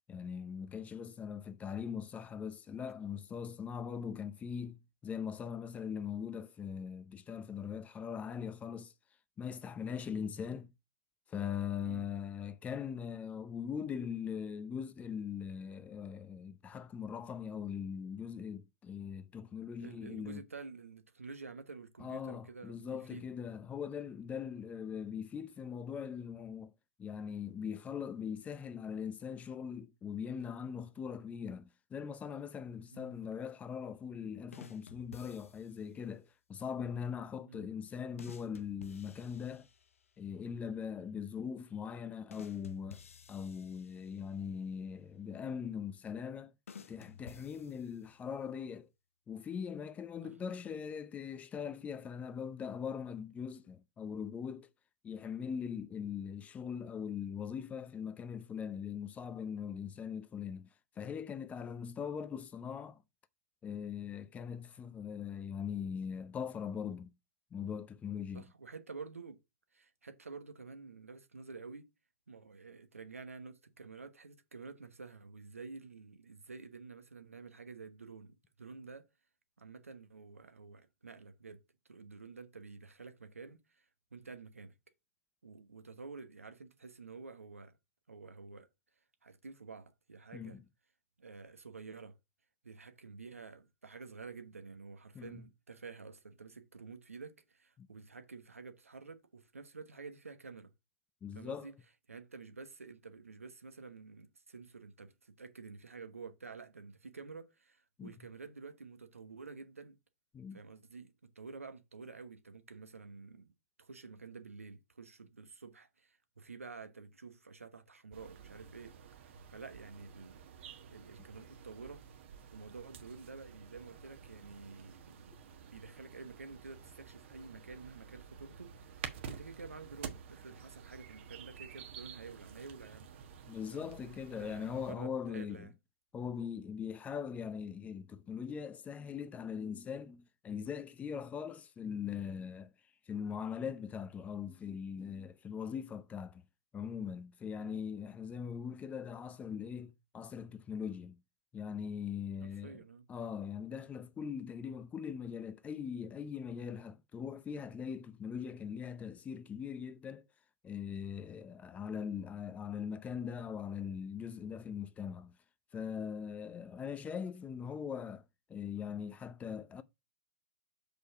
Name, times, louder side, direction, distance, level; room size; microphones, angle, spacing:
voice 1, 0.1-8.9 9.4-10.7 11.3-20.4 22.0-26.7 27.0-39.7 40.2-43.0 43.3-46.5 46.9-48.9 49.3-54.7 55.0-60.7 61.0-63.0 63.6-67.1 67.5-68.4 90.3-90.6 95.1-95.4 97.8-97.9 101.2-101.7 108.0-108.1 110.3-110.6 133.5-135.7 136.1-142.7 143.1-146.4 146.7-151.2 151.5-152.8 153.1-160.2 160.6-165.3 165.7-168.2 168.5-169.8, left 7 dB, 20° left, 0.7 m, -41 dB
voice 2, 19.8-23.2 32.9-33.1 37.5-37.7 50.2-50.3 68.3-69.4 69.7-71.9 72.3-79.1 79.6-81.6 81.9-84.7 85.4-87.8 88.1-88.7 89.2-90.6 91.2-92.2 92.6-100.7 101.3-101.7 102.1-110.0 110.5-113.5 113.8-120.4 120.9-122.0 122.5-133.1 133.7-135.7 147.6-147.8 152.4-153.1, right 4 dB, 90° right, 1.1 m, -50 dB
sound 1, 34.5-35.9 38.2-40.2 42.3-44.5 46.7-48.3, left 6 dB, 80° left, 0.7 m, -54 dB
sound 2, 118.1-134.9, right 7 dB, 60° right, 1.4 m, -50 dB
6.5 x 5.1 x 4.7 m
hypercardioid pair, 110°, 7 cm